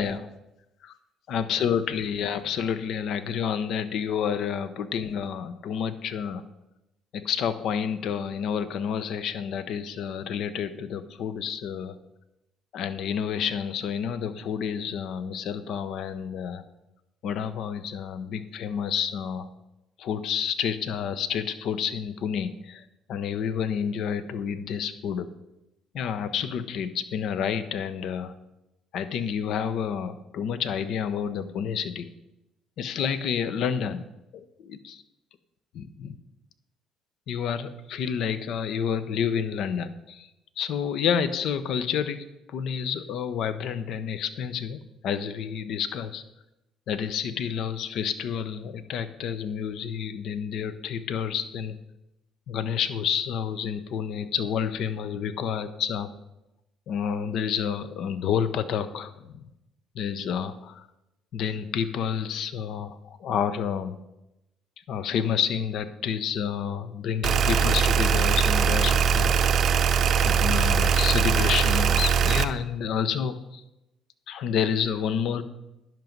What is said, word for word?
Yeah. Absolutely, yeah, absolutely. I'll agree on that. You are uh, putting uh, too much uh, extra point uh, in our conversation that is uh, related to the foods uh, and innovation. So you know the food is uh, misal pav and uh, vada pav is a big famous uh, food street uh, street foods in Pune, and everyone enjoy to eat this food. Yeah, absolutely. It's been a right, and uh, I think you have uh, too much idea about the Pune city. It's like uh, London. It's you are feel like uh, you are live in London. So yeah, it's a culture. Pune is uh, vibrant and expensive, as we discussed. That is, city loves festival, it acts as music, then there are theaters, then Ganesh Utsavs in Pune. It's a world famous because uh, uh, there is a, a Dhol Pathak. There is uh, then people's uh, are uh, uh, famous thing that is uh, bring people together and there's uh, celebrations. Yeah, and also there is uh, one more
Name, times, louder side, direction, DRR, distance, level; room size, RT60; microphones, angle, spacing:
voice 1, 1.3-6.4 7.1-12.0 12.7-16.6 17.2-19.5 20.0-22.8 23.1-25.3 25.9-28.3 28.9-32.1 32.8-34.1 34.3-35.0 35.7-36.2 37.3-40.3 40.6-46.2 46.9-51.8 52.5-56.1 56.9-59.1 59.9-60.9 61.3-64.0 64.9-69.3 70.2-73.6 74.3-75.4, left 7 dB, 65° left, 12 dB, 0.7 m, -29 dB
sound 1, 67.2-72.4, right 7 dB, 55° right, 0.6 m, -21 dB
10.5 x 6.0 x 5.2 m, 0.91 s
supercardioid pair, 70°, 0 cm